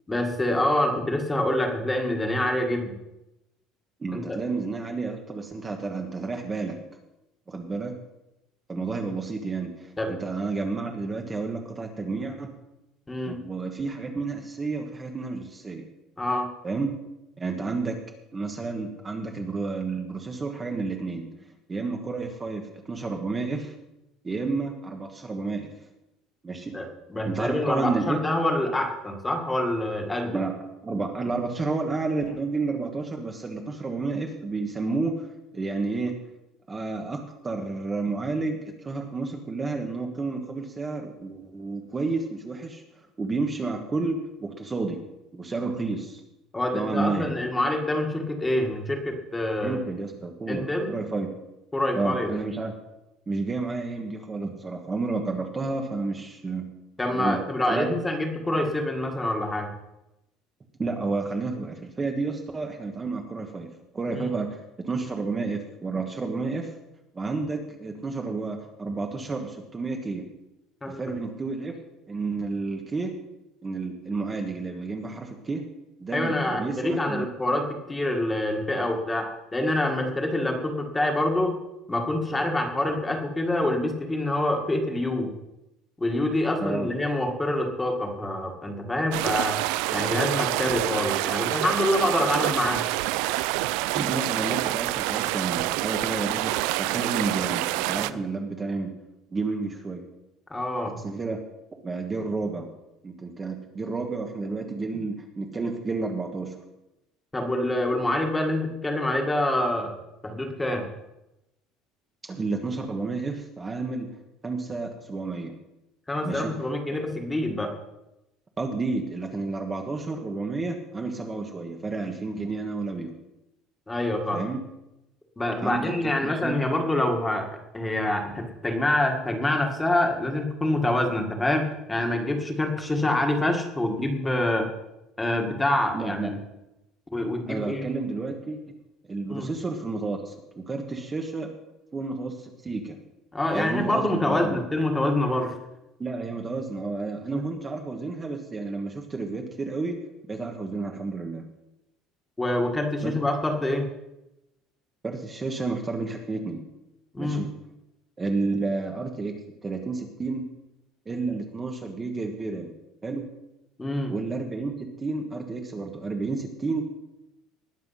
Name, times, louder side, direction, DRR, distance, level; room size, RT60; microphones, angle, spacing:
voice 1, 0.1-2.9 4.1-4.4 10.0-10.1 13.1-13.4 16.2-16.5 26.7-30.4 46.5-49.8 50.5-50.9 51.7-52.3 57.0-59.7 64.1-64.3 70.8-71.0 76.1-81.6 81.9-85.3 86.0-89.6 89.9-92.9 98.0-98.2 100.5-101.0 107.3-109.9 110.2-110.9 116.1-117.7 123.9-124.4 125.4-134.7 135.2-136.4 137.1-137.9 139.3-139.5 143.3-145.5 147.3-147.4 152.4-153.9 157.1-157.4 163.8-164.1, left 1 dB, 10° left, 3 dB, 1.7 m, -26 dB
voice 2, 4.0-6.8 7.5-7.9 8.7-12.5 13.2-15.8 16.6-16.9 17.4-18.0 18.3-21.3 21.7-23.7 24.2-25.7 26.4-26.8 27.2-28.2 30.3-30.5 30.8-35.3 35.5-36.1 36.7-37.2 37.4-42.8 43.2-45.0 45.3-46.2 46.7-47.4 49.6-51.3 51.9-52.7 53.3-56.7 57.1-57.4 57.7-57.9 60.8-66.7 67.1-70.2 70.9-71.8 72.1-73.1 73.6-75.6 76.0-77.3 86.6-86.9 93.9-96.5 96.8-98.9 99.3-100.0 101.0-101.4 101.8-102.7 103.0-106.6 112.2-114.1 114.4-115.5 116.2-116.5 118.6-123.1 124.3-124.6 125.6-126.6 135.9-136.3 137.5-138.6 139.1-141.5 141.9-143.0 143.5-144.6 146.0-150.0 150.2-151.5 153.0-153.1 155.0-156.6 157.2-157.5 158.2-159.3 159.6-160.5 161.0-162.7 163.0-163.3 164.1-166.8, right 3 dB, 15° right, 2 dB, 1.3 m, -31 dB
sound 1, 89.1-98.1, right 17 dB, 75° right, 0.5 m, -27 dB
19.5 x 6.9 x 5.7 m, 0.93 s
cardioid pair, 160°, 0 cm